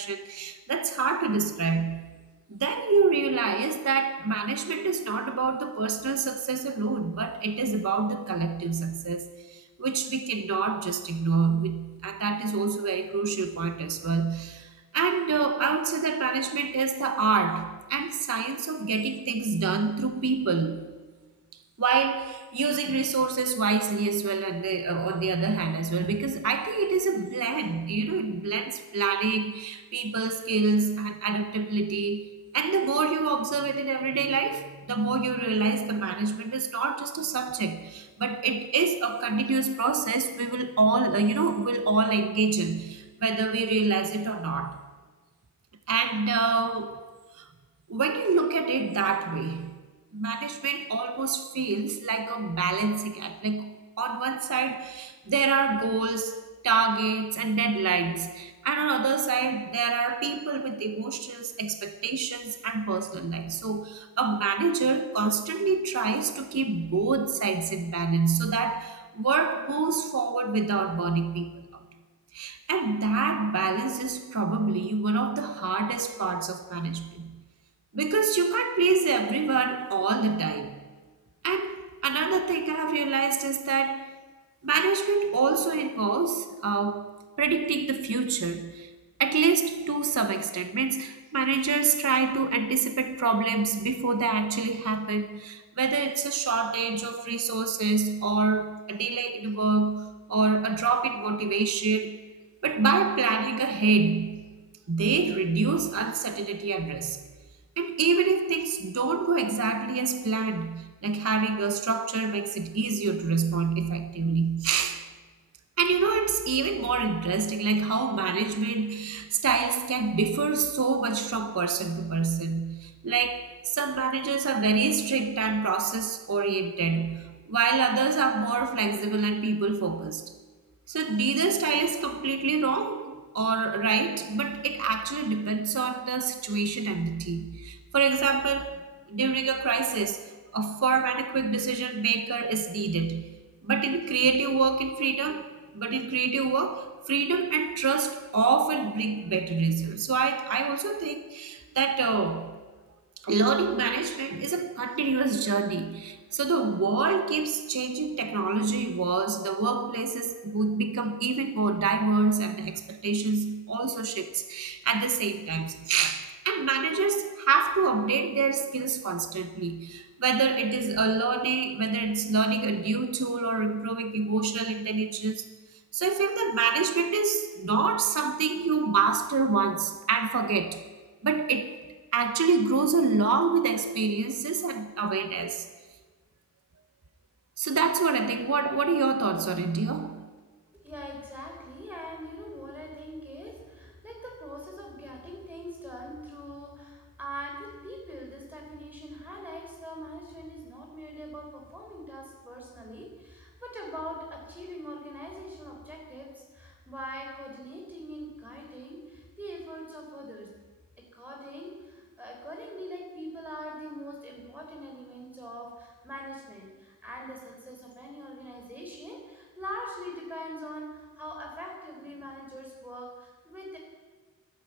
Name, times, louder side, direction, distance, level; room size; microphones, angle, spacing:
voice 1, 0.0-2.2 2.5-20.9 21.8-44.8 45.9-47.1 47.4-47.5 47.9-49.8 50.1-71.8 72.3-77.4 77.9-80.8 81.4-84.2 84.6-88.9 89.2-102.2 102.6-104.5 104.9-107.2 107.8-115.1 115.8-130.3 130.9-152.6 153.2-175.5 175.9-180.8 181.2-181.8 182.1-185.7 187.6-190.3, right 5 dB, 75° right, 0.8 m, -26 dB
voice 2, 190.8-210.5 211.1-223.8, equal, 10° right, 3.9 m, -42 dB
13.5 x 12.5 x 8.2 m
head